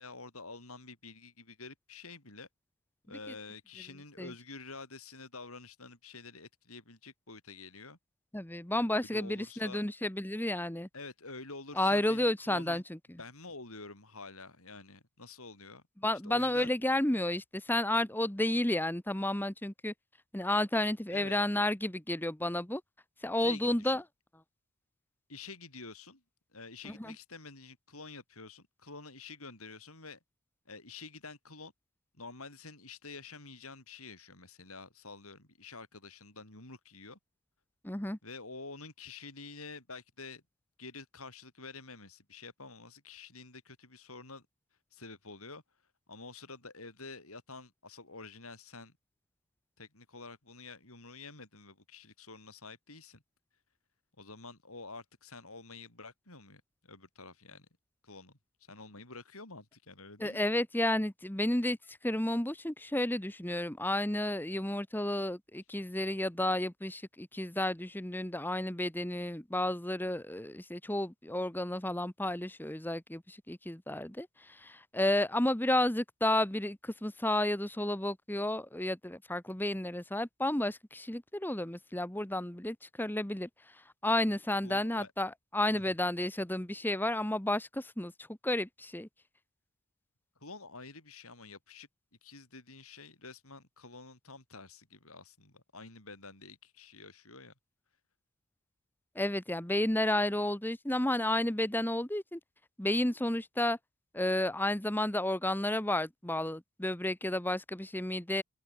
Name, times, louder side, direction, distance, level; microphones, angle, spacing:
voice 1, 0.0-2.5 3.1-8.0 8.8-9.8 10.9-12.8 13.2-15.8 16.2-16.7 21.1-21.4 23.4-24.0 25.3-26.2 26.5-30.2 30.7-31.7 32.1-37.2 38.2-40.4 40.8-44.4 44.9-45.6 46.1-49.0 49.8-53.2 54.2-57.7 58.0-60.5 84.6-85.1 85.7-85.9 90.4-91.9 92.2-97.5, left 3 dB, 75° left, 7.8 m, -48 dB
voice 2, 8.3-10.9 11.8-13.0 16.0-19.9 20.3-22.8 23.2-24.0 27.0-27.1 37.8-38.2 60.2-83.5 84.0-88.1 88.4-89.1 99.1-102.4 102.8-103.8 104.1-108.4, left 1 dB, 10° left, 1.2 m, -31 dB
head